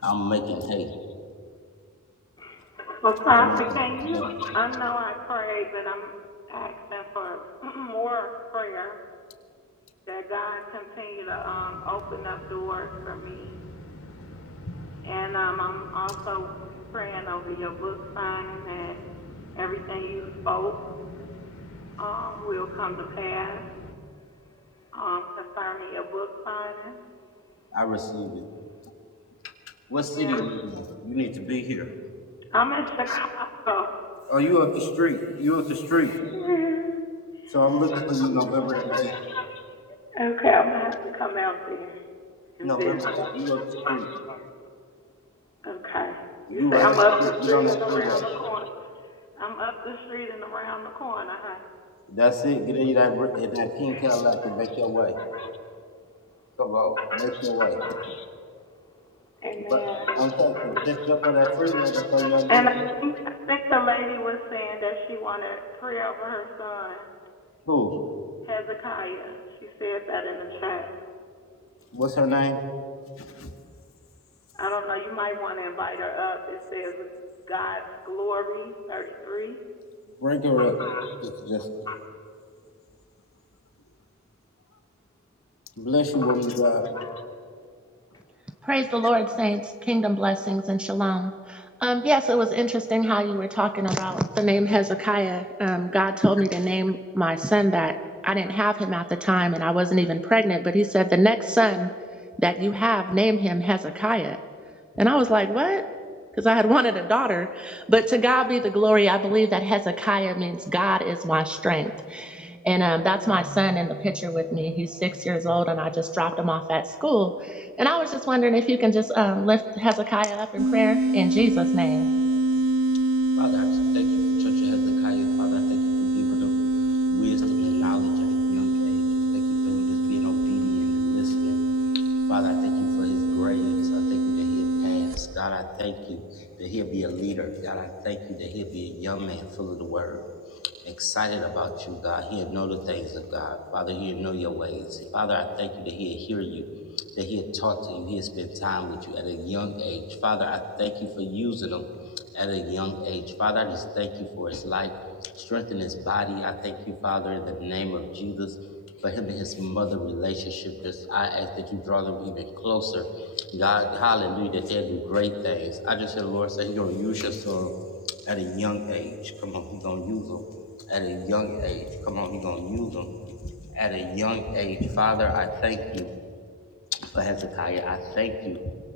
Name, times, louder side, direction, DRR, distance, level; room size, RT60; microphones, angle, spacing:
voice 1, 0.0-1.0 3.4-3.6 4.0-4.6 27.7-28.5 29.9-31.9 33.1-33.2 34.3-36.2 37.5-39.4 42.6-44.1 46.5-48.4 52.1-55.5 56.6-57.8 58.1-58.2 59.7-62.6 67.7-67.9 71.9-72.6 73.2-73.5 80.2-80.8 81.0-81.7 85.8-86.9 123.4-126.5 126.9-131.6 131.9-140.2 140.8-146.6 147.2-151.8 152.3-154.9 155.2-158.6 159.0-167.7 168.3-170.4 170.9-173.1 173.7-176.1 176.9-178.6, left 3 dB, 70° left, 7 dB, 1.9 m, -27 dB
voice 2, 2.4-6.1 6.5-9.0 10.1-13.5 15.0-16.5 16.9-19.0 19.6-20.7 22.0-23.6 24.9-27.0 30.2-30.5 32.5-33.9 36.2-37.1 37.4-37.5 37.9-38.1 38.5-39.5 40.1-42.0 42.6-43.4 43.8-44.0 44.3-44.4 45.6-46.2 46.5-48.7 49.4-51.6 53.9-54.2 55.2-55.5 57.1-57.3 57.6-58.0 59.4-60.2 60.5-60.9 61.2-61.3 61.6-62.7 63.0-67.0 68.5-70.9 74.5-77.0 77.5-79.6 80.6-81.1 81.9-82.0 86.2-86.3 87.0-87.1, left 2 dB, 20° left, 4 dB, 2.2 m, -28 dB
sound 1, 11.3-23.9, left 1 dB, 90° left, 2.7 m, -43 dB
voice 3, 88.6-101.9 102.4-104.4 105.0-105.9 106.4-122.1, equal, 5° right, 8 dB, 0.7 m, -23 dB
sound 2, 120.6-135.3, right 1 dB, 65° right, 0.6 m, -23 dB
26.0 x 25.5 x 7.3 m, 2.1 s
head